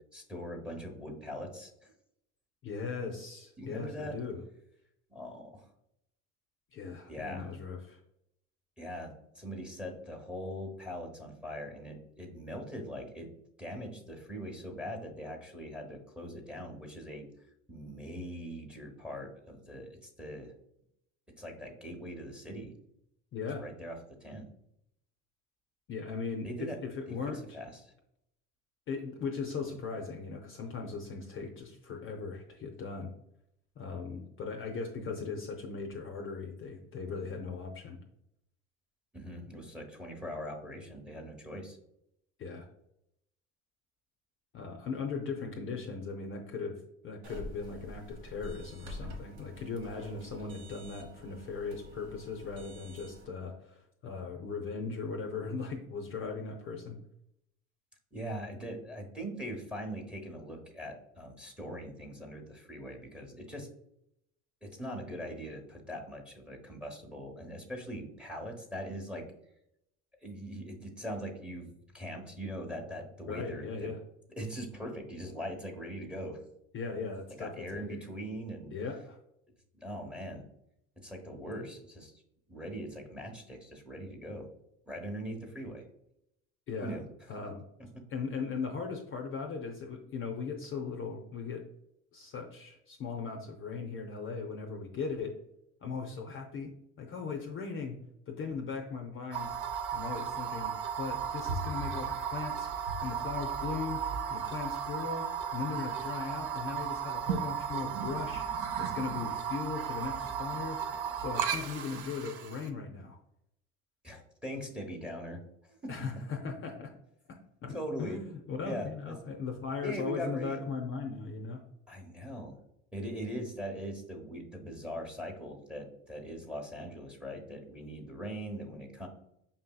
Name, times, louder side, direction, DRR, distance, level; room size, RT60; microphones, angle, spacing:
voice 1, 0.1-1.9 3.6-4.2 5.1-5.7 7.1-7.5 8.8-13.3 13.6-17.3 17.7-20.5 21.4-22.7 23.6-24.5 26.4-26.8 27.1-27.2 27.5-27.9 39.1-41.8 58.1-63.7 64.6-69.2 70.2-71.7 71.9-73.9 74.3-76.4 77.3-78.7 79.8-80.4 81.0-82.1 82.5-84.5 84.9-85.8 86.8-87.0 114.0-115.9 117.7-118.2 118.6-119.1 119.8-120.7 121.9-122.6 122.9-129.1, equal, 5° right, 4 dB, 0.9 m, -41 dB
voice 2, 2.6-4.4 6.7-8.0 23.3-23.6 25.9-27.6 28.9-33.1 33.8-38.0 42.4-42.7 44.5-57.0 73.3-74.0 76.7-78.0 78.7-79.2 86.7-87.0 87.3-87.6 88.1-91.6 92.1-95.3 95.8-96.7 97.0-98.0 98.3-99.5 99.9-102.7 103.0-104.0 104.3-108.5 108.8-110.8 111.2-113.2 115.9-116.9 117.6-121.6, left 5 dB, 35° left, 3 dB, 0.5 m, -38 dB
sound 1, 47.2-53.3, equal, 75° right, 1.1 m, -47 dB
sound 2, 99.3-112.7, right 7 dB, 55° right, 0.6 m, -35 dB
5.4 x 2.7 x 2.2 m, 0.78 s
supercardioid pair, 90°, 36 cm